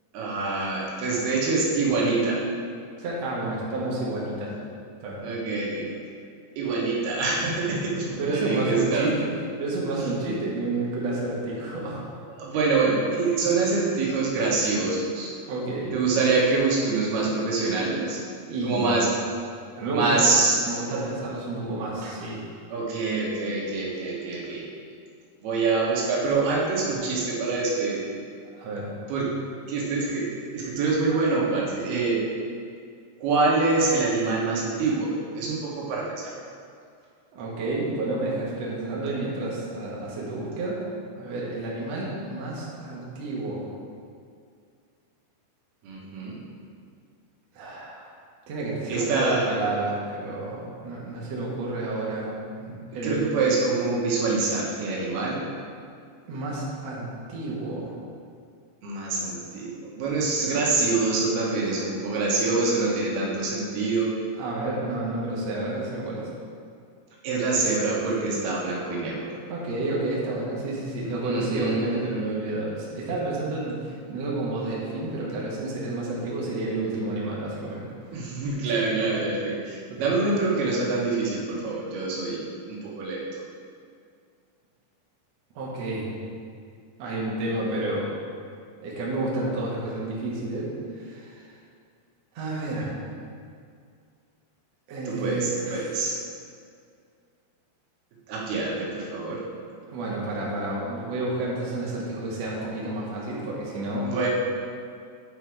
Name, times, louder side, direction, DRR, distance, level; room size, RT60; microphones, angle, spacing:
voice 1, 0.1-2.4 5.2-5.9 6.6-9.1 12.4-15.3 15.9-18.2 18.6-19.1 19.9-20.6 22.0-22.1 22.7-24.7 25.4-28.1 29.1-29.3 29.7-32.3 33.2-36.3 45.8-46.4 48.9-49.5 53.0-55.4 58.8-64.1 67.2-69.3 71.2-72.3 78.1-82.4 82.7-83.2 95.1-96.2 98.3-99.4 104.0-104.3, right 3 dB, 75° right, -4 dB, 3.2 m, -25 dB
voice 2, 3.0-4.6 5.0-5.2 8.2-9.1 9.6-12.0 15.5-15.9 18.5-19.0 19.8-20.2 20.6-22.4 28.5-28.9 37.3-40.8 41.2-43.7 47.5-48.0 48.5-53.3 56.3-57.9 64.4-66.3 69.5-77.9 78.6-79.3 79.9-80.1 85.6-86.1 87.0-88.1 88.8-91.5 92.3-92.9 94.9-95.9 99.9-104.1, right 2 dB, 55° right, -5 dB, 2.0 m, -30 dB
9.8 x 4.9 x 4.7 m, 2.2 s
omnidirectional pair, 4.6 m